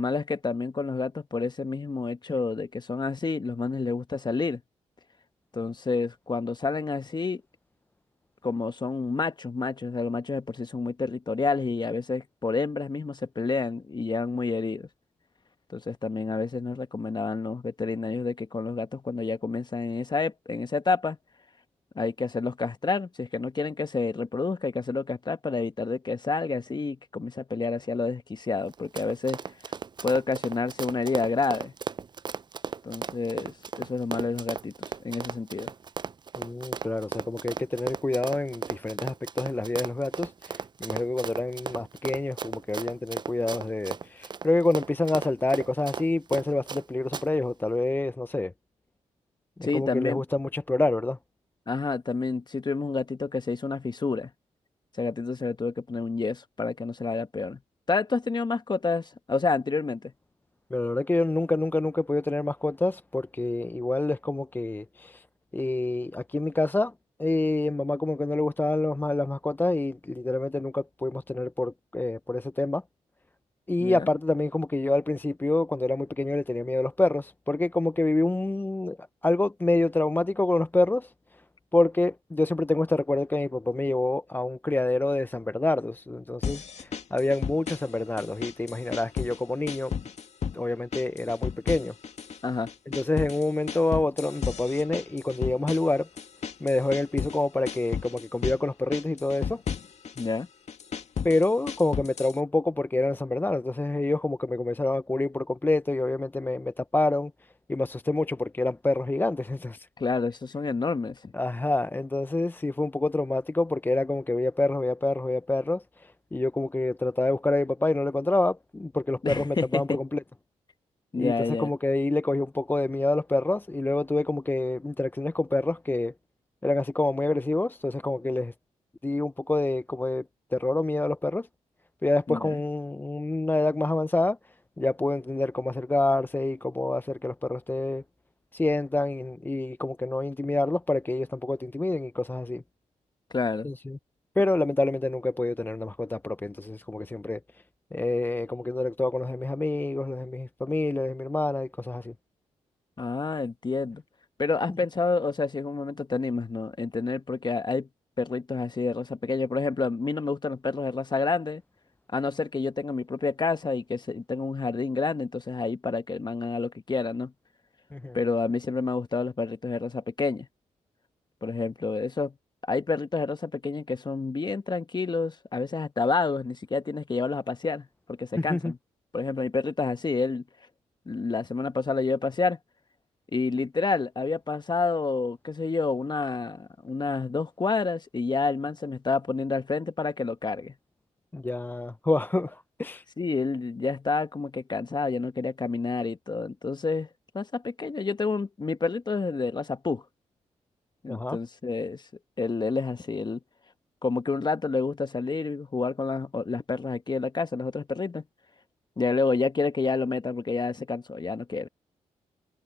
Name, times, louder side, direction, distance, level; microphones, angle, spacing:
voice 1, 0.0-4.6 5.5-7.4 8.4-14.9 15.7-21.2 21.9-29.8 30.0-31.7 32.8-35.7 49.6-50.2 51.7-54.3 55.0-57.6 57.9-60.1 73.8-74.1 92.4-92.7 100.2-100.5 110.0-111.3 119.2-120.0 121.1-121.7 132.3-132.6 143.3-143.7 153.0-154.0 154.4-157.9 158.2-161.6 162.1-167.3 168.1-170.5 171.4-172.3 172.7-178.8 179.1-180.4 181.1-182.6 183.3-190.7 193.2-197.1 197.3-200.0 201.0-202.0 202.4-203.4 204.0-208.2 209.0-211.7, left 4 dB, 35° left, 1.4 m, -29 dB
Run, 28.7-46.8 47.1-47.2, right 6 dB, 35° right, 0.5 m, -35 dB
voice 2, 36.4-48.5 49.6-51.2 60.7-65.2 65.5-66.9 67.2-72.8 73.7-81.1 81.7-89.9 90.5-91.9 92.9-96.1 96.6-99.6 101.2-107.3 107.7-109.9 111.3-120.2 121.2-121.3 121.6-126.1 126.6-128.5 129.0-130.2 130.5-131.5 132.0-134.4 134.8-138.0 138.5-142.6 143.6-144.0 144.4-147.4 147.9-152.1 167.9-168.2 178.4-178.7 191.3-193.0 201.1-201.4, left 2 dB, 15° left, 0.5 m, -27 dB
sound 1, 86.4-87.9 88.2-89.4 89.7-90.6 90.9-92.4 92.7-97.4 97.7-98.6 98.9-100.3 100.7-102.4, left 7 dB, 60° left, 1.9 m, -33 dB
cardioid pair, 65°, 13 cm